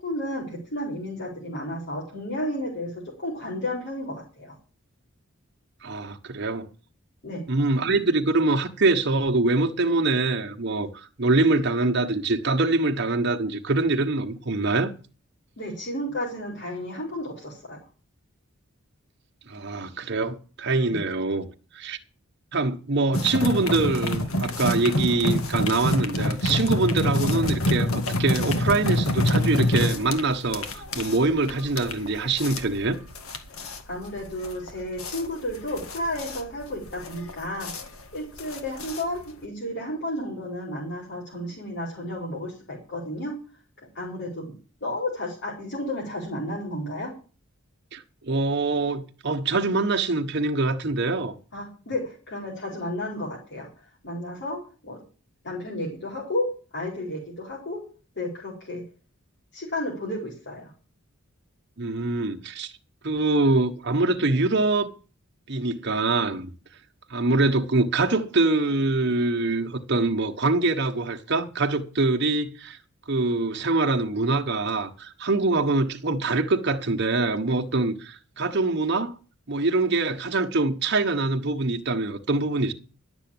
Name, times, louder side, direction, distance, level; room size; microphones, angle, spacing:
voice 1, 0.0-4.5 7.2-7.5 15.6-17.8 20.9-21.0 33.9-37.7 38.1-43.4 43.9-44.5 44.8-47.1 51.5-53.7 54.0-55.0 55.4-57.8 58.2-58.8 59.5-60.7, left 1 dB, 55° left, 4.8 m, -32 dB
voice 2, 5.8-6.7 7.5-14.9 19.5-21.5 21.7-22.0 22.5-33.0 47.9-51.4 61.8-62.7 63.0-64.9 65.5-66.5 67.1-72.8 73.1-79.2 79.5-82.7, right 3 dB, 55° right, 1.2 m, -24 dB
sound 1, 23.1-39.4, left 1 dB, 85° left, 1.8 m, -27 dB
11.5 x 7.1 x 8.7 m
head